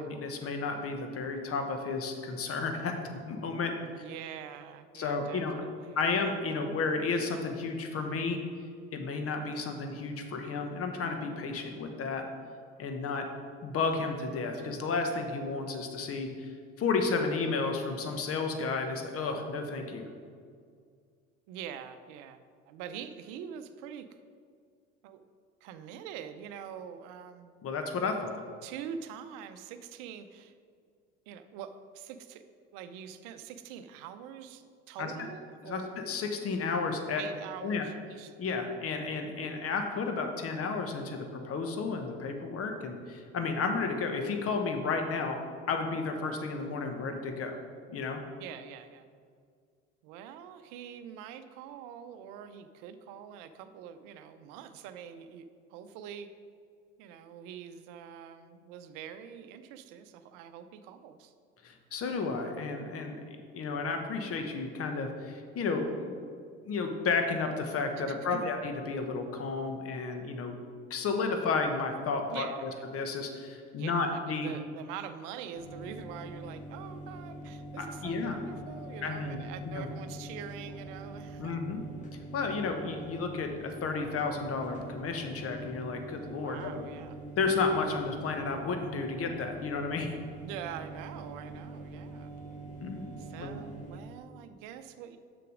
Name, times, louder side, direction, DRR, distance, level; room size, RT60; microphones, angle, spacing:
voice 1, 0.0-2.9 3.3-3.7 4.9-5.6 6.0-8.4 8.9-12.2 12.8-13.3 13.6-16.5 16.8-20.1 27.6-28.4 35.0-35.1 35.6-37.2 37.6-37.8 38.4-45.4 45.7-47.6 47.9-48.2 61.6-66.2 66.6-70.5 70.9-74.5 77.8-78.4 79.0-79.9 81.4-81.8 82.3-86.8 87.4-90.1 92.8-93.0 93.4-93.6, left 4 dB, 40° left, 5 dB, 1.2 m, -32 dB
voice 2, 3.8-6.0 21.5-22.4 22.7-24.1 25.0-25.2 25.6-27.6 28.6-30.5 31.3-32.4 32.7-35.9 37.2-38.4 48.4-49.1 50.0-56.3 57.0-61.3 68.1-68.6 72.3-72.8 73.7-81.6 82.9-83.3 86.4-87.1 90.4-92.3 93.2-95.2, right 8 dB, 60° right, 10 dB, 0.7 m, -44 dB
sound 1, 75.5-94.0, right 2 dB, 20° left, 1.4 m, -44 dB
6.7 x 6.1 x 5.0 m, 2.1 s
hypercardioid pair, 70°, 36 cm